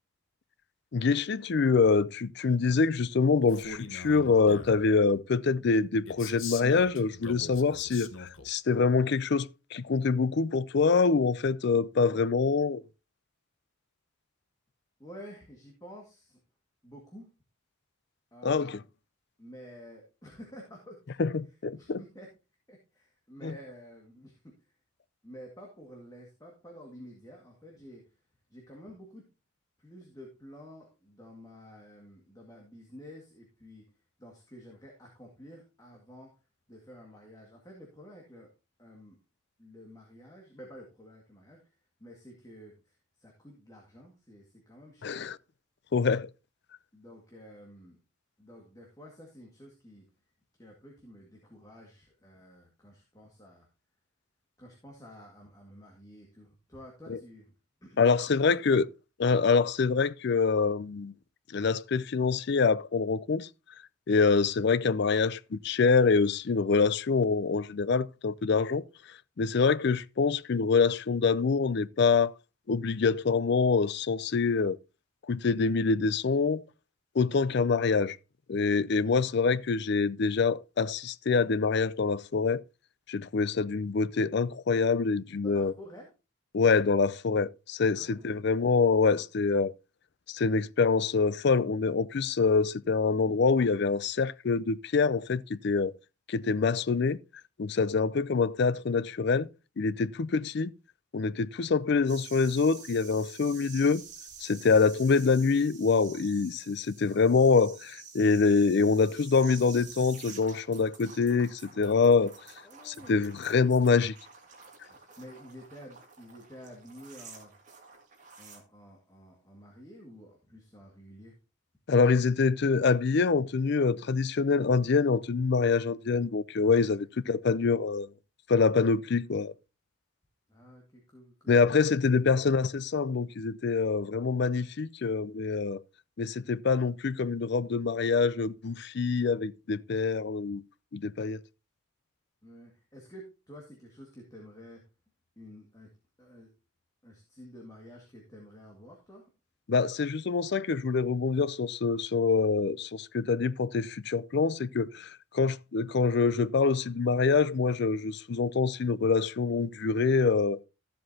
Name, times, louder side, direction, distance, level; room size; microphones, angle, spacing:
voice 1, 0.9-12.8 18.4-18.8 21.2-22.0 23.4-23.5 45.0-45.4 45.9-46.3 57.1-57.2 58.0-58.9 59.2-61.1 61.5-63.5 64.1-68.8 69.4-72.3 72.7-74.8 75.3-76.6 77.2-78.2 78.5-82.6 83.1-85.7 86.5-89.7 90.3-95.9 96.3-97.2 97.6-99.5 99.8-100.7 101.1-104.0 104.4-112.3 112.8-114.1 121.9-128.1 128.5-129.5 131.5-135.8 136.2-140.6 140.9-141.4 149.7-160.6, left 4 dB, 55° left, 0.4 m, -25 dB
Male speech man speaking, 3.5-4.8 6.1-8.5, left 4 dB, 70° left, 1.1 m, -42 dB
voice 2, 15.0-16.4 16.8-17.3 18.3-18.8 19.4-21.0 21.7-22.3 22.7-24.7 25.2-28.0 28.5-29.3 29.8-33.8 34.2-36.4 36.7-38.5 38.8-39.2 39.6-41.6 42.0-45.3 46.9-48.0 48.4-50.1 50.6-53.7 54.6-57.5 57.8-58.0 58.4-58.8 85.4-86.1 87.9-88.3 112.6-113.2 114.9-117.6 118.4-121.4 126.6-127.1 130.5-131.5 142.4-144.8 145.4-145.9 146.2-146.5 147.0-149.3, equal, 15° left, 1.9 m, -50 dB
sound 1, 102.1-118.6, right 5 dB, 35° right, 2.4 m, -49 dB
14.0 x 7.7 x 2.8 m
head